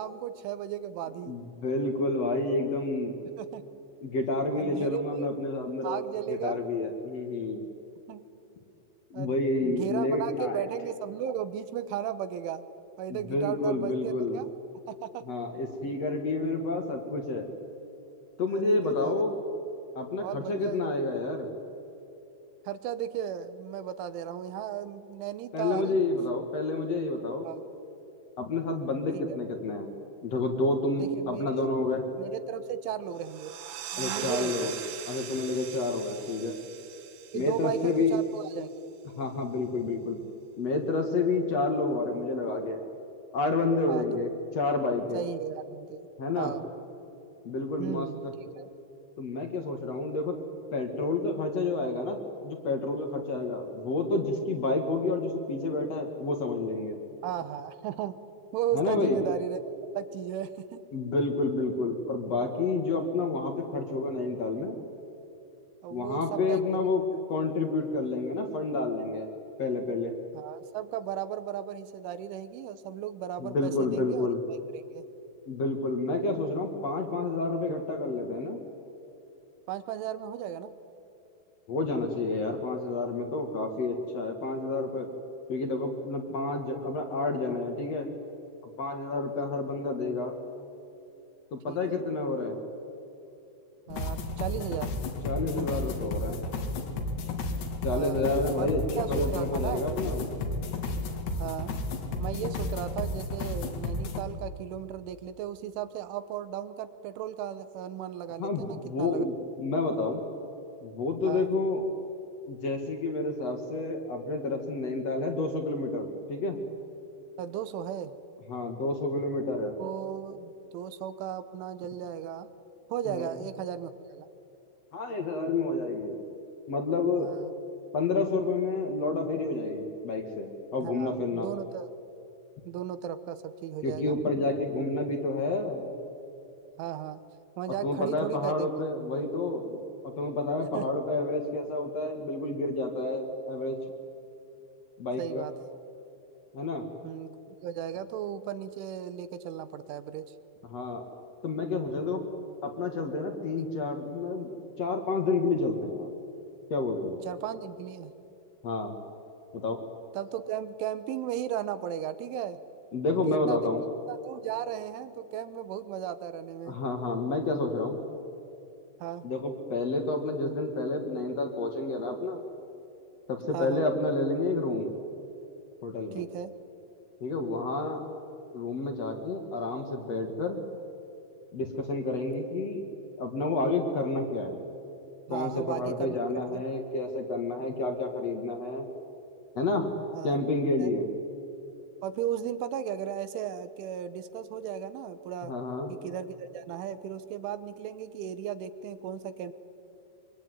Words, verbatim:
शाम को छह बजे के बाद ही। बिल्कुल भाई एकदम। गिटार भी ले अंधेरे चलूंगा मैं में अपने साथ में, तो आग जलेगा। गिटार भी है। हम्म, वही। घेरा बना लेकिन के बैठेंगे सब लोग और बीच में खाना पकेगा और इधर गिटार उटार बिल्कुल बजते बिल्कुल। रहेगा। हाँ, स्पीकर भी है मेरे पास, सब कुछ है। तो मुझे ये अरे बताओ, यार अपना बहुत खर्चा बढ़िया है। कितना आएगा यार? खर्चा देखिए मैं बता दे रहा हूँ यहाँ पहले मुझे नैनीताल। ये बताओ, पहले मुझे ये बताओ, हाँ अपने साथ बंदे ठीक है। कितने कितने हैं? देखो, दो तुम देखिए अपना मेरे दोनों हो गए। मेरे तरफ से चार लोग रहेंगे। अच्छा, मेरी चार लोग। अच्छा, तुम मेरे चार हो गए, ठीक है। कि मेरी दो तरफ बाइक से है तो भी। चार लोग आ जाएंगे। हाँ हाँ, बिल्कुल बिल्कुल। मेरी तरफ से भी चार लोग और हैं, मुझे लगा के आठ बंदे हो हाँ तो जाएंगे, चार बाइक है सही है यार उनके। है ना? हाँ। बिल्कुल हम्म मस्त। ठीक है। तो मैं क्या सोच रहा हूँ, देखो, पेट्रोल का खर्चा जो आएगा ना, जो पेट्रोल का खर्चा आएगा, वो तो जिसकी बाइक होगी और जिसके पीछे बैठा है वो समझ लेंगे। हाँ हाँ। वो है ना उसका भाई? जिम्मेदारी रहती है, अलग चीज है। बिल्कुल बिल्कुल। और बाकी जो अपना वहां पे खर्च होगा नैनीताल में, और वो वहां पे सबका अपना वो कंट्रीब्यूट कर लेंगे ना, फंड डाल लेंगे पहले पहले। हाँ सबका बराबर बराबर हिस्सेदारी रहेगी और सब लोग बराबर पैसे बिल्कुल देंगे और बिल्कुल। एंजॉय करेंगे। बिल्कुल, मैं क्या सोच रहा हूँ, पाँच पाँच हजार रुपये इकट्ठा कर लेते हैं ना। पाँच पाँच हजार में हो जाएगा ना? हो जाना चाहिए यार, पाँच हजार में तो काफी अच्छा है, पाँच हजार रुपये। क्योंकि देखो, अपना पाँच जन, अपना आठ जन है, ठीक है। अब पाँच हजार रुपये हर बंदा देगा, तो पता है ठीक है। कितने हो रहे हैं? चालीस हजार। चालीस हजार रुपये हो रहे हैं। चालीस हजार में और भाई मैं क्या अच्छा सोच खासा रहा था पैसा ना, जाएगा अपना। हाँ मैं ये सोच रहा था जैसे नैनीताल का किलोमीटर देख लेते हैं उस हिसाब से अप और डाउन का पेट्रोल का अनुमान लगा हाँ, लेते हैं ना वो कितना लगा। मैं बताऊं, वो तो हाँ देखो, जैसे कि मेरे हिसाब से अपने तरफ से नैनीताल है दो सौ किलोमीटर, ठीक है। दो सौ है। हाँ, दो सौ किलोमीटर है। तो दो सौ का अपना जल जाएगा। हो जाएगा हम्म, एक हजार में हो जाएगा। हाँ, एक हजार में हो जाएगी, मतलब हाँ पंद्रह सौ रुपये में लौटा फेरी हो जाएगी बाइक से, और घूमना हाँ फिरना। दोनों तरफ दोनों तरफ का सब चीज़ हो क्योंकि जाएगा। ऊपर जाके घूमना भी तो है। हाँ हाँ वहाँ और जाके तुम्हें खड़ी पता है थोड़ी कर पहाड़ों देंगे। पे, वही तो। और तुम्हें पता है पहाड़ों का एवरेज कैसा होता है, बिल्कुल गिर जाता है एवरेज बाइक सही का। बात है। है ना? हम्म हो जाएगा तो ऊपर नीचे लेके चलना पड़ता है एवरेज। हाँ, तो मैं क्या सोचा, तो अपना चलते हैं ना, तीन चार चार पाँच दिन के लिए चलते हैं, क्या बोलते हो? चार पाँच दिन के लिए। हाँ, बताओ। तब तो कैंप कैंपिंग में ही रहना पड़ेगा ठीक है। देखो, क्योंकि मैं इतना बताता दिन हूँ। इतना दूर जा रहे हैं तो कैंप में बहुत मजा आता है रहने में। हाँ हाँ, मैं क्या सोच रहा हूँ, हाँ देखो, पहले तो अपना जिस दिन पहले नैनीताल पहुंचेंगे ना अपना, सबसे हाँ पहले हाँ अपना ले लेंगे एक रूम होटल में। ठीक है। ठीक है, वहाँ रूम में जाके आराम से बैठकर डिस्कशन करेंगे कि अपना वो आगे करना क्या है, हाँ कौन से अब पहाड़ आगे पे करना जाना क्या है। है, कैसे करना है, क्या क्या खरीदना है है ना, हाँ कैंपिंग के है। लिए। और फिर उस दिन पता है क्या करें ऐसे डिस्कस हो जाएगा ना पूरा हाँ कि हाँ, किधर किधर जाना है फिर उसके बाद निकलेंगे कि एरिया देखते हैं कौन सा कैंप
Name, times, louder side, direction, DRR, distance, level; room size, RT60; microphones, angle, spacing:
voice 1, 0.0-1.4 3.4-3.7 4.6-5.3 5.8-6.6 8.1-8.2 9.1-12.6 13.0-14.5 14.9-15.2 18.5-19.2 20.2-20.9 22.7-26.0 27.4-27.6 29.1-29.4 31.0-31.7 32.2-33.5 33.9-34.7 37.3-38.7 43.9-44.1 45.1-46.1 46.4-46.7 47.8-48.7 57.2-58.2 58.5-59.6 60.0-60.8 65.8-66.8 70.3-75.1 79.7-80.7 86.3-86.4 86.8-86.9 91.7-92.0 93.9-94.9 97.9-98.2 98.6-98.7 99.0-99.9 101.4-101.7 102.2-109.3 111.3-111.5 117.4-118.1 119.8-122.5 122.9-124.3 127.2-127.5 130.8-131.9 132.7-134.1 136.8-137.2 137.6-138.7 140.7-140.9 145.2-145.5 147.0-147.4 147.6-150.3 157.3-158.1 160.1-162.6 163.3-163.8 164.1-166.8 169.0-169.3 173.5-173.9 176.1-176.5 185.3-186.6 190.1-190.4 190.8-190.9 192.0-195.5 195.9-199.5, right 10 dB, 85° right, 12 dB, 3.6 m, -36 dB
voice 2, 1.3-3.2 4.0-6.0 6.3-7.7 9.1-10.6 13.1-14.4 15.3-17.5 18.4-19.4 20.0-21.5 25.5-27.5 28.4-29.9 30.2-32.1 34.0-34.7 35.1-36.5 37.3-38.2 39.2-40.2 40.6-42.8 43.3-44.3 44.5-45.2 46.2-46.5 47.4-48.3 49.2-50.4 50.7-57.0 58.7-59.2 60.9-64.8 65.9-69.3 69.6-70.1 73.4-74.4 75.5-78.6 81.7-85.1 85.5-88.1 88.8-90.4 91.5-92.6 95.2-96.4 97.8-100.3 108.4-110.2 110.8-111.8 112.5-116.6 118.5-119.8 123.0-123.3 124.9-126.3 126.7-127.3 127.9-131.5 133.8-135.9 137.8-143.8 145.0-145.5 146.5-146.8 150.7-151.1 151.4-152.2 152.6-154.5 154.8-156.1 156.7-157.2 158.6-158.9 159.5-159.8 162.9-163.8 166.7-168.0 169.2-172.4 173.3-174.9 175.8-176.2 177.2-178.0 178.5-180.6 181.5-182.8 183.2-184.6 185.3-188.9 189.6-189.9 190.2-191.1 195.4-196.0, left 2 dB, 50° left, 5 dB, 2.1 m, -29 dB
sound 1, 33.2-38.5, right 10 dB, 65° right, 2.7 m, -40 dB
sound 2, 93.9-104.2, left 2 dB, 70° left, 4.2 m, -33 dB
25.0 x 25.0 x 9.6 m, 2.9 s
omnidirectional pair, 5.4 m